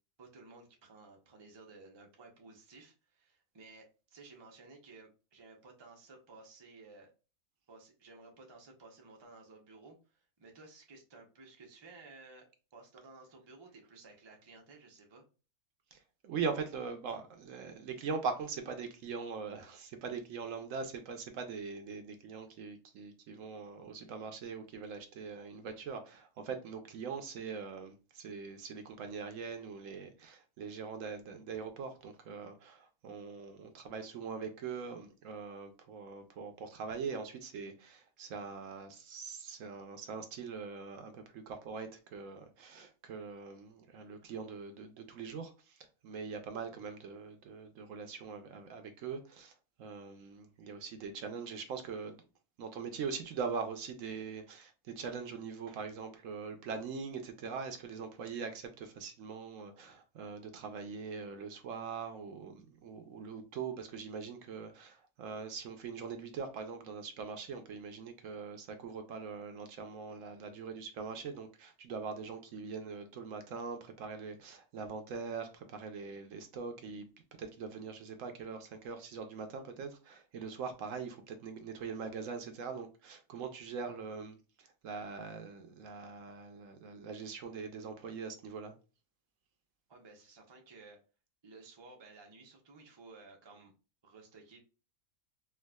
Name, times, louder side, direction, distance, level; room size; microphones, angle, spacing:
voice 1, 0.2-7.1 7.7-15.2 89.9-91.0 91.4-93.7 94.0-94.6, right 3 dB, 35° right, 0.4 m, -55 dB
voice 2, 15.9-52.2 52.6-77.1 77.4-88.7, right 5 dB, 70° right, 0.9 m, -42 dB
4.5 x 2.4 x 2.2 m
omnidirectional pair, 1.6 m